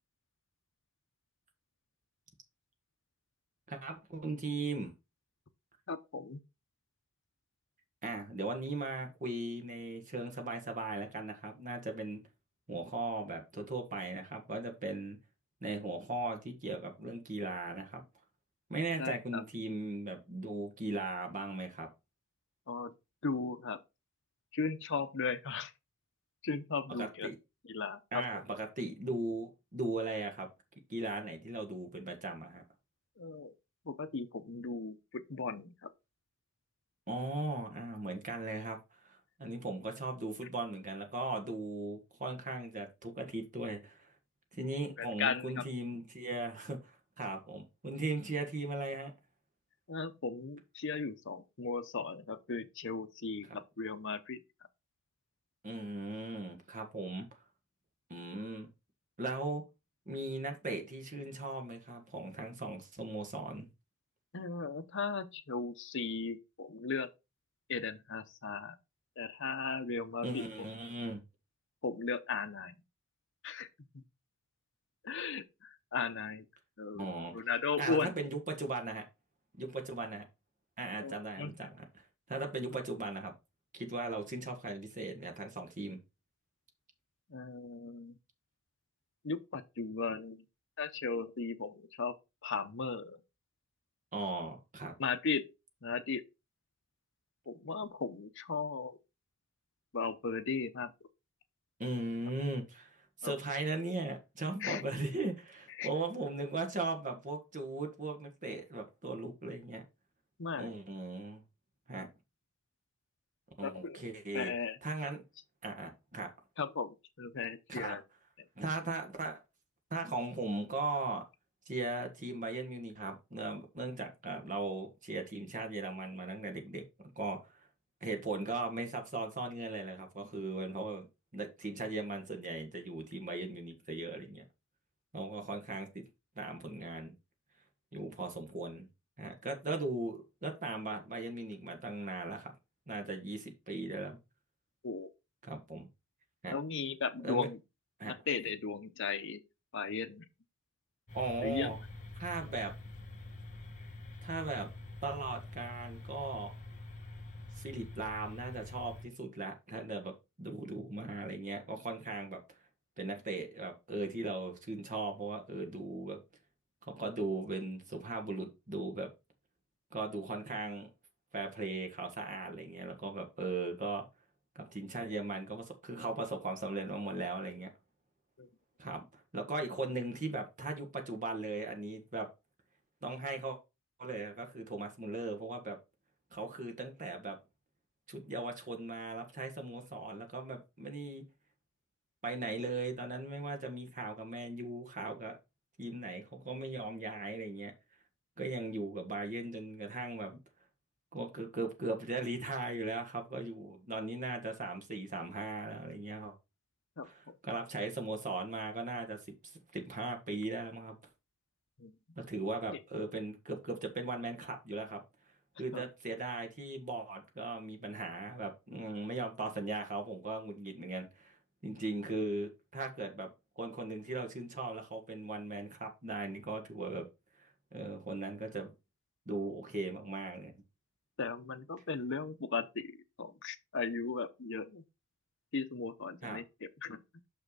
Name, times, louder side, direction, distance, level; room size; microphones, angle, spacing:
voice 1, 3.7-4.9 8.0-12.2 12.7-15.2 15.6-18.0 18.7-21.9 27.0-27.3 28.1-30.5 30.9-32.6 37.1-44.1 44.5-49.1 53.5-53.6 55.6-57.4 58.1-58.7 59.2-59.6 60.1-63.7 70.2-71.2 76.9-77.3 77.8-79.0 79.6-80.2 80.8-82.0 82.3-83.3 83.7-86.0 94.1-94.9 101.8-109.8 110.6-111.4 111.9-112.1 113.6-114.5 114.8-115.2 115.6-116.3 117.7-118.0 118.6-119.4 119.9-121.2 121.7-126.8 127.1-127.6 128.0-131.1 131.3-134.4 135.1-136.0 136.3-137.1 137.9-138.9 139.2-142.5 142.9-144.2 145.4-145.9 146.4-146.5 147.2-147.5 148.0-148.1 151.1-151.8 152.2-152.7 154.2-154.7 155.0-156.5 157.5-160.1 160.4-162.4 163.0-166.2 166.9-169.1 169.9-170.9 171.3-174.0 174.5-177.7 178.8-182.3 183.0-183.6 184.0-185.8 186.3-187.4 188.1-191.2 192.2-195.4 195.8-197.7 198.4-200.4 201.1-206.3 207.0-209.2 209.5-211.0 212.2-215.0 215.6-221.3 221.6-223.3 223.6-227.0 227.4-228.7 229.2-230.5 236.2-236.4, right 2 dB, 40° right, 1.7 m, -38 dB
voice 2, 5.9-6.4 19.0-19.4 22.7-22.9 23.2-23.8 24.5-25.7 26.4-27.3 27.7-28.2 33.2-33.5 33.9-35.9 45.0-45.6 49.9-54.4 64.3-67.1 67.7-68.8 69.2-70.4 71.8-72.8 73.4-73.7 73.9-74.0 75.0-76.4 76.8-78.2 81.0-81.5 87.3-88.2 89.2-90.4 90.8-92.1 92.4-93.2 95.0-95.5 95.8-96.2 97.5-99.0 99.9-100.9 103.2-103.3 104.6-104.8 105.8-105.9 110.4-110.7 113.6-114.0 114.3-114.8 116.6-118.0 144.8-145.1 146.5-147.6 148.0-149.4 149.7-150.3 151.4-151.7 178.4-178.5 207.0-207.4 211.8-211.9 215.7-215.8 231.2-232.9 233.2-234.8 235.5-236.4 236.8-237.0, left 5 dB, 60° left, 0.8 m, -36 dB
sound 1, 151.1-159.0, left 2 dB, 40° left, 1.5 m, -47 dB
6.1 x 5.8 x 4.0 m
head